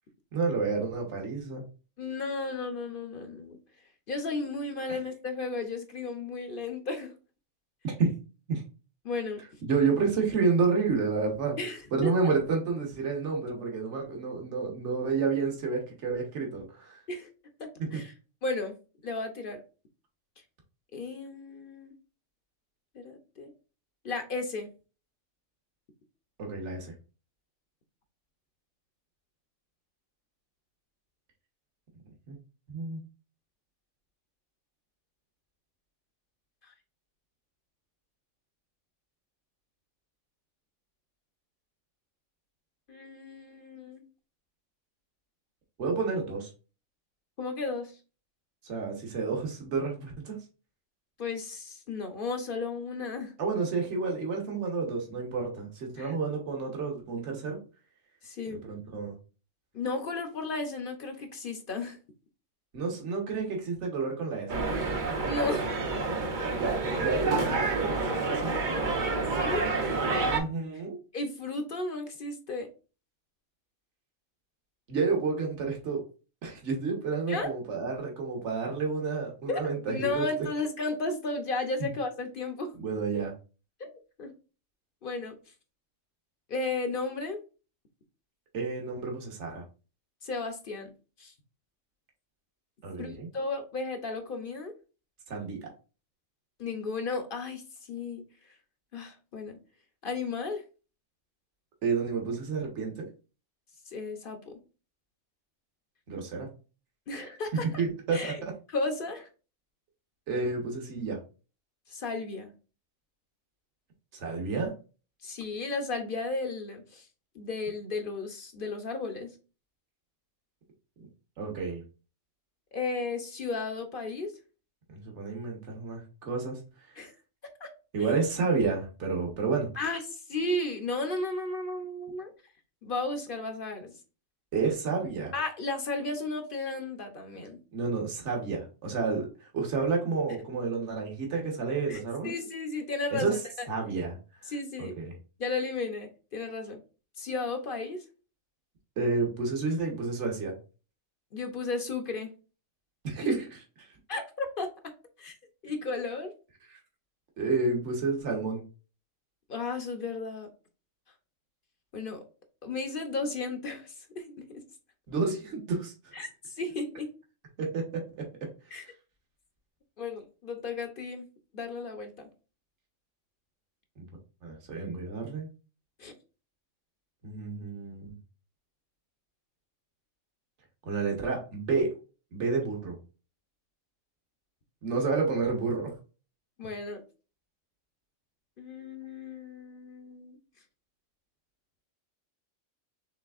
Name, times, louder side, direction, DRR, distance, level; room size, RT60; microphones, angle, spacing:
voice 1, 0.3-1.6 4.9-5.0 7.8-8.1 8.5-8.6 9.6-11.6 11.9-17.0 17.8-18.0 26.4-26.9 32.3-32.4 32.7-33.0 45.8-46.5 48.7-50.4 53.4-57.6 58.5-59.1 62.7-64.6 66.6-68.5 70.2-71.0 74.9-76.0 76.4-80.2 81.8-81.9 82.8-83.3 88.5-89.6 92.8-93.3 95.3-95.6 101.8-103.1 106.1-106.5 107.5-108.5 110.3-111.2 114.1-114.7 121.4-121.8 125.0-126.6 127.9-129.7 134.5-135.3 137.7-142.3 143.1-143.4 143.7-144.2 144.8-145.1 149.0-150.5 153.0-153.9 157.4-158.6 165.1-165.9 167.6-168.5 174.0-174.1 174.4-175.5 177.2-178.2 180.9-181.9 182.3-182.9 184.8-185.9, right 4 dB, 65° right, 1 dB, 1.5 m, -30 dB
voice 2, 2.0-3.6 4.1-7.1 9.0-9.4 11.6-12.1 17.1-17.3 17.6-18.1 18.4-18.8 19.0-19.6 20.9-21.9 22.9-23.5 24.0-24.7 36.6-36.7 42.9-44.0 47.4-47.9 51.2-53.3 56.0-56.1 58.2-58.6 59.7-62.0 65.2-65.7 69.4-69.7 71.1-72.7 77.3-77.5 79.5-79.6 79.9-82.7 83.8-83.9 84.2-84.3 85.0-85.3 86.5-87.4 90.2-90.9 91.2-91.3 93.0-94.7 96.6-97.6 97.9-98.2 98.9-99.6 100.0-100.6 103.9-104.6 107.1-107.8 108.1-108.4 108.7-109.3 111.9-112.5 115.2-117.1 117.3-119.3 122.7-124.3 127.0-127.1 127.6-127.7 128.0-128.1 129.8-132.3 132.8-134.0 135.3-137.6 141.9-143.7 144.5-145.0 145.4-146.8 147.2-148.0 151.3-152.3 154.1-154.7 155.2-155.4 155.6-156.3 159.5-160.5 161.9-162.2 162.6-164.6 166.1-167.1 168.7-168.8 170.0-171.3 171.5-172.3 176.0-176.1 186.6-187.0 188.6-190.4, left 3 dB, 50° left, 5 dB, 0.8 m, -34 dB
sound 1, 64.5-70.4, right 3 dB, 45° right, 0.8 m, -29 dB
5.9 x 3.3 x 2.4 m, 0.34 s
omnidirectional pair, 1.3 m